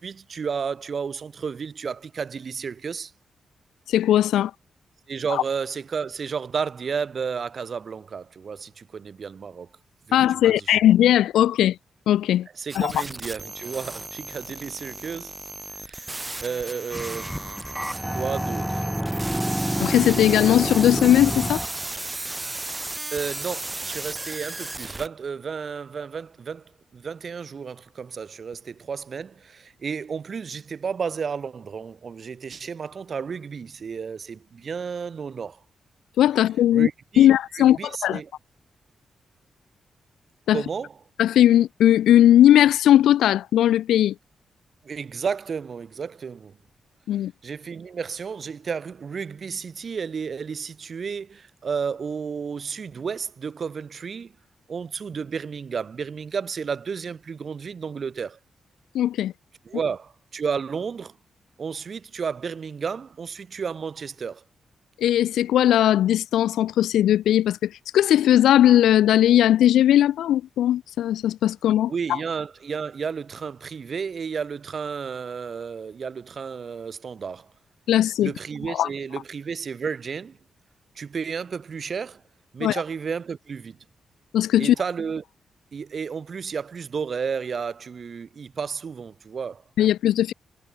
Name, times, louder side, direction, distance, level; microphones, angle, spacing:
voice 1, 0.0-3.1 5.1-9.7 10.1-10.8 12.6-15.3 15.7-16.1 16.4-17.5 18.1-18.8 23.1-26.6 26.9-35.6 36.7-38.3 40.5-40.9 44.8-46.5 47.4-54.3 54.7-58.4 59.7-61.2 61.6-64.4 71.9-77.5 78.2-80.4 81.0-82.2 82.5-83.8 84.6-85.2 85.7-89.6, right 6 dB, 55° right, 2.1 m, -32 dB
voice 2, 3.9-4.5 5.3-5.4 10.1-11.8 12.1-12.5 12.7-12.9 19.8-21.7 36.2-36.9 37.2-38.2 40.5-40.6 41.2-44.1 47.1-47.3 58.9-59.3 65.0-71.9 77.9-78.3 78.7-78.9 82.6-82.8 84.3-84.8 89.8-90.3, left 12 dB, 85° left, 0.7 m, -18 dB
Audio glitching noise sample, 12.7-25.1, right 2 dB, 20° right, 0.9 m, -35 dB
sound 1, 16.9-21.9, equal, 5° right, 1.3 m, -28 dB
supercardioid pair, 50°, 0 cm